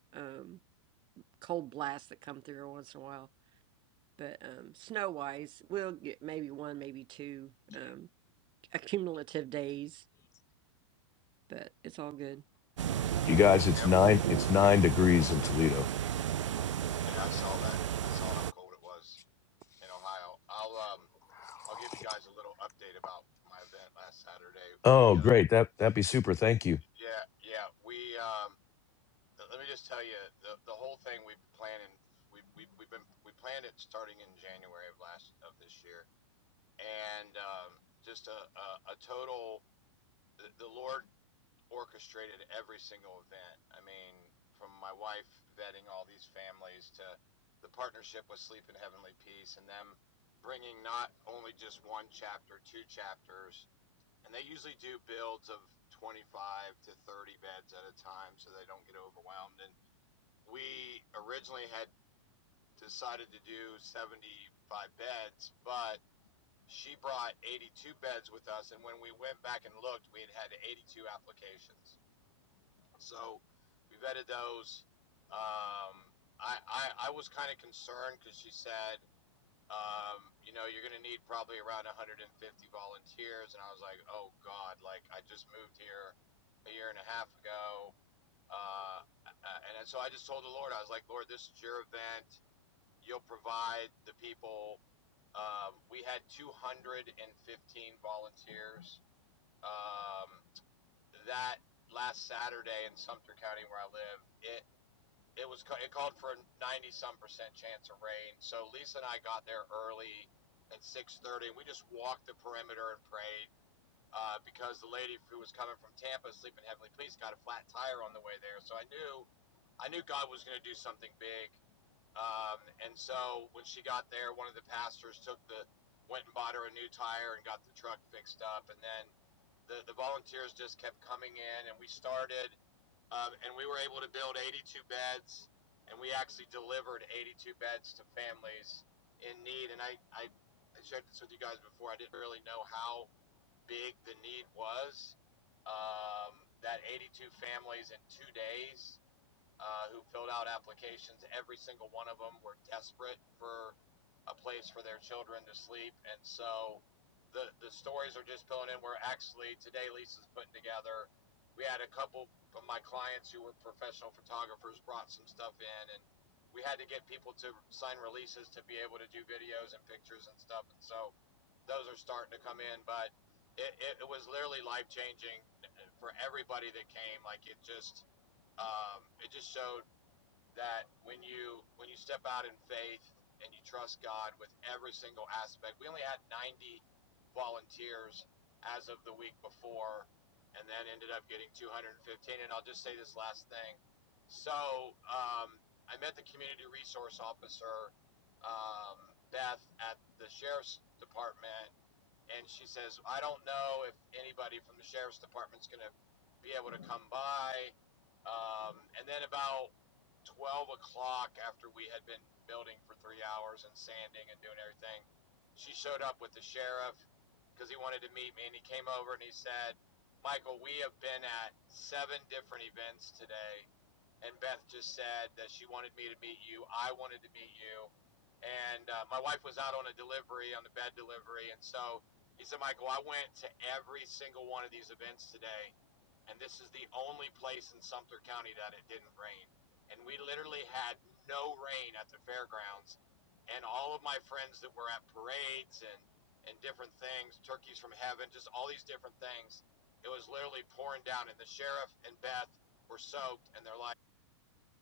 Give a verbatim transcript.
um, cold blasts that come through every once in a while. But um, snow-wise, we'll get maybe one, maybe two um, accumulative days. But it's all good. You guys, it's nine. It's nine degrees in Toledo. Yeah, I saw that. I saw how cold it was in Ohio. I'll um, I'll give you guys a little update about my event last Saturday. Oh, we, great! Uh, that that'd be super. Thank you. Yeah, yeah. We um, let me just tell you the the whole thing we've been planning. We we we've been we planned it starting in January of last of this year, and um, just a a, a total. The, the Lord orchestrated every single event. I mean, from my wife vetting all these families to the partnership with Sleep in Heavenly Peace, and them bringing not only just one chapter, two chapters, and they usually do builds of twenty-five to thirty beds at a time so they don't get overwhelmed. And we originally had decided to do seventy-five beds, but she brought eighty-two beds with us, and when we went back and looked, we had had eighty-two applications. So we vetted those. Um, I, I, I was kind of concerned because she said, um, you know, you're going to need probably around one hundred fifty volunteers, and I was like, oh, God, like, I just moved here a year and a half ago, uh, and so I just told the Lord, I was like, Lord, this is your event. You'll provide the people. Um, we had two hundred fifteen volunteers um, that last Saturday in Sumter County where I live. It it was it called for a ninety some percent chance of rain. So Lisa and I got there early at six thirty, and we just walked the perimeter and prayed uh, because the lady who was coming from Tampa, Sleep in Heavenly Peace, got a flat tire on the way there. So I knew I knew God was going to do something big. Um, and so when she got there, one of the pastors took the, went and bought her a new tire and got the truck fixed up. And then the, the volunteers just kept coming in, and we started, um, and we were able to build eighty-two beds, and we actually delivered eighty-two beds to families in need. And I, I, I shared this with you guys before. I didn't really know how big the need was. Um, that eighty-two families in two days. Uh, who filled out applications. Every single one of them were desperate for a place for their children to sleep. And so the the stories are just filling in. We're actually, today Lisa's putting together, we had a couple of my clients who were professional photographers brought some stuff in, and we had to get people to sign releases to be able to do videos and pictures and stuff. And so those are starting to come in, but it, it, it was literally life-changing for everybody that came. Like it just, Um, it just showed that when you when you step out in faith and you trust God with every single aspect. We only had ninety volunteers as of the week before, and then ended up getting two hundred fifteen. And I'll just say this last thing. So um, I met the community resource officer, um, Beth, at the sheriff's department, and she says, I don't know if anybody from the sheriff's department is going to be able to come by. Um, and then about twelve o'clock, after we had been building for three hours and sanding and doing everything, she showed up with the sheriff because he wanted to meet me, and he came over and he said, Michael, we have been at seven different events today, and Beth just said that she wanted me to meet you. I wanted to meet you. And uh, my wife was out on a delivery, on the bed delivery, and so he said, Michael, I went to every single one of these events today, and this is the only place in Sumter County that it didn't rain. And we literally had no rain at the fairgrounds. And all of my friends that were at parades and, and different things, Turkeys from Heaven, just all these different things, it was literally pouring down. And the sheriff and Beth were soaked, and they're like,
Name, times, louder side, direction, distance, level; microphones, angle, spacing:
voice 1, 0.1-0.6 1.4-3.3 4.2-8.1 8.7-10.0 11.5-12.4, right 15 dB, 30° right, 2.4 m, -40 dB
sound 1, 12.8-18.5, right 10 dB, 80° right, 2.1 m, -33 dB
voice 2, 13.3-15.9 21.4-22.0 24.8-26.8, left 9 dB, 20° left, 0.5 m, -25 dB
voice 3, 16.4-19.2 19.8-21.1 21.7-25.4 27.0-28.6 29.4-32.0 32.3-36.0 36.8-39.6 40.4-41.1 41.7-44.3 44.5-47.2 47.7-50.0 50.4-53.7 54.2-59.7 60.5-61.9 62.8-66.0 66.7-72.0 72.8-73.4 73.9-74.8 75.3-76.1 76.4-79.0 79.7-86.1 86.7-87.9 88.5-92.4 93.0-93.9 94.2-94.8 95.3-99.0 99.6-100.4 101.1-104.7 105.3-110.3 110.7-113.5 114.1-119.3 119.8-121.5 122.1-125.7 126.0-129.1 129.7-132.6 133.1-135.5 135.8-138.8 139.2-140.4 140.7-143.3 143.7-145.2 145.6-149.0 149.6-153.7 154.2-156.8 157.3-161.1 161.6-166.1 166.5-171.1 171.7-173.1 173.6-180.1 180.5-183.1 183.4-186.8 187.3-188.3 188.6-190.1 190.5-193.8 194.3-195.6 195.9-197.9 198.4-201.7 202.3-207.8 208.2-217.1 217.6-219.8 220.2-223.7 224.2-227.9 228.4-232.0 232.3-235.9 236.2-239.5 239.9-243.0 243.3-246.1 246.4-249.6 250.0-252.5 252.9-253.9, left 9 dB, 80° left, 5.8 m, -45 dB
hypercardioid pair, 125°, 16 cm